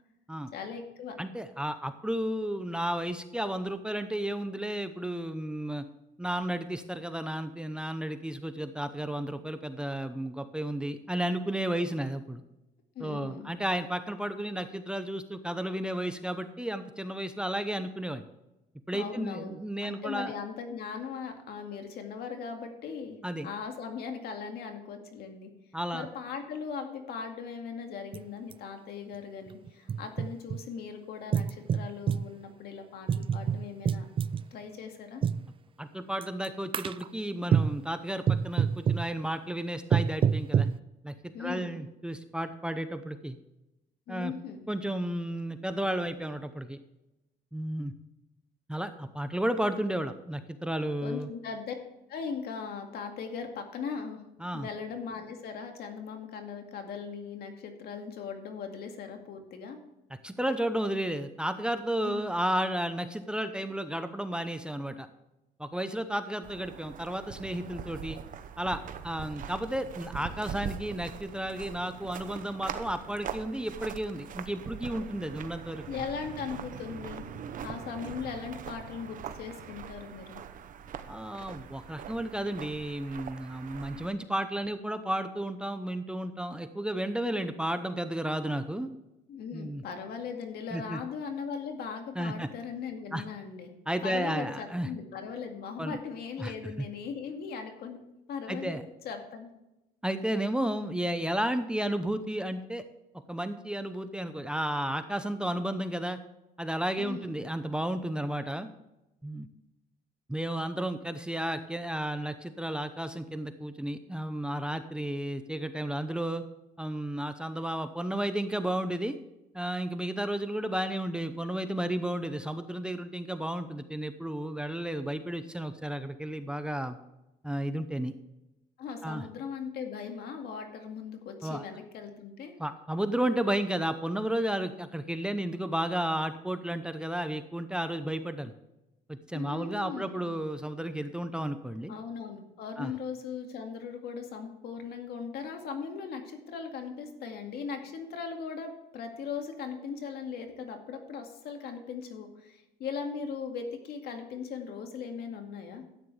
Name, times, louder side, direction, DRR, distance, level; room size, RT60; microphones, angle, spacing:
voice 1, 0.5-1.2 13.0-13.5 18.9-25.5 25.9-34.1 34.5-35.2 41.3-41.7 44.1-44.7 51.0-51.7 52.1-54.2 54.5-59.8 62.0-62.3 75.9-80.4 89.3-93.8 94.0-98.0 98.3-98.8 99.0-99.5 107.0-107.4 128.8-132.5 139.3-140.4 141.9-155.8, left 6 dB, 70° left, 4 dB, 2.1 m, -39 dB
voice 2, 1.2-5.9 6.2-12.4 13.0-18.2 18.9-20.3 23.2-23.5 25.7-26.1 35.8-40.7 41.0-43.4 44.1-44.3 44.7-46.8 47.5-47.9 48.7-51.3 54.4-54.7 60.2-65.1 65.6-68.2 68.6-76.0 81.0-88.9 89.5-89.8 90.7-91.0 92.2-92.5 93.1-93.2 93.9-94.9 95.8-96.0 96.4-96.5 98.5-98.8 100.0-102.8 103.3-106.2 106.6-108.7 109.2-109.5 110.3-116.4 116.8-119.2 119.5-127.0 127.4-128.1 129.0-129.2 131.4-131.6 132.6-138.5 139.1-141.9 142.8-142.9, right 1 dB, 5° right, 9 dB, 0.8 m, -33 dB
sound 1, 28.1-28.2 28.5-28.6 29.5-30.6 31.3-32.3 33.1-34.4 35.2-35.5 36.2-36.5 36.7-37.1 37.5-37.8 38.3-39.1 39.9-40.8, right 7 dB, 30° right, 0.4 m, -27 dB
sound 2, 66.4-84.1, right 8 dB, 55° right, 1.0 m, -42 dB
12.5 x 9.5 x 3.4 m, 0.94 s
cardioid pair, 110°, 17 cm